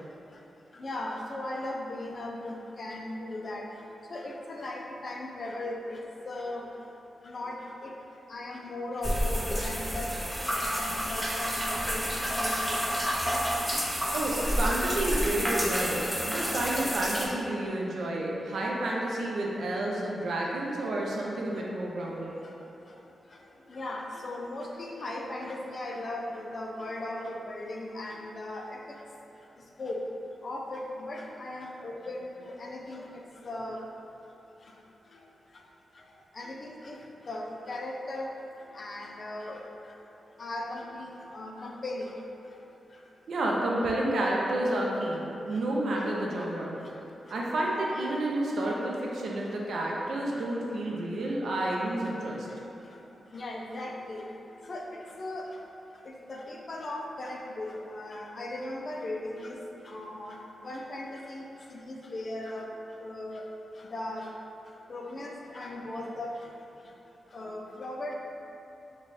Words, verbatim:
Yeah, so I love being a who can do that. So it's a like time travel. It's uh, not it. I am more of a behind the scenes person. Okay, what do you think? Oh, so fantasy is really good. Which kind of fantasy do you enjoy? High fantasy with elves and dragons, or something a bit more grounded? Yeah, so mostly high fantasy. I love the world of the building and the epic scope of it. But I am open to anything. It's uh, anything if the character and uh, are complete, uh, compelling. Yeah, compelling characters are key, no matter the genre. I find that even in historical fiction, if the characters don't feel real, I lose interest. Yeah, exactly. So it's uh, it's the people of correct book. Uh, I remember reading this uh, one fantasy series where uh, uh, the protagonist and was the uh, flowered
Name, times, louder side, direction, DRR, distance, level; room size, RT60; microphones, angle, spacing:
voice 1, 0.8-3.6 4.1-6.0 6.3-6.6 7.3-7.6 7.8-7.9 8.3-10.1 10.7-12.0 12.4-12.8 23.7-28.8 29.8-30.1 30.4-33.0 33.4-33.8 36.4-36.9 37.3-38.3 38.8-39.6 40.4-40.8 41.3-42.1 53.3-54.2 54.7-54.8 55.2-55.5 56.3-59.6 59.9-60.4 60.6-61.4 61.7-62.7 63.0-63.4 63.9-64.3 64.9-66.3 67.3-68.1, left 1 dB, 50° left, 0 dB, 0.4 m, -37 dB
sound 1, 9.0-17.3, equal, ahead, 0.6 m, -30 dB
voice 2, 14.1-22.3 43.3-46.7 47.3-52.5, right 1 dB, 75° right, -3 dB, 0.5 m, -30 dB
3.2 x 2.3 x 4.0 m, 2.9 s
cardioid pair, 60°, 0 cm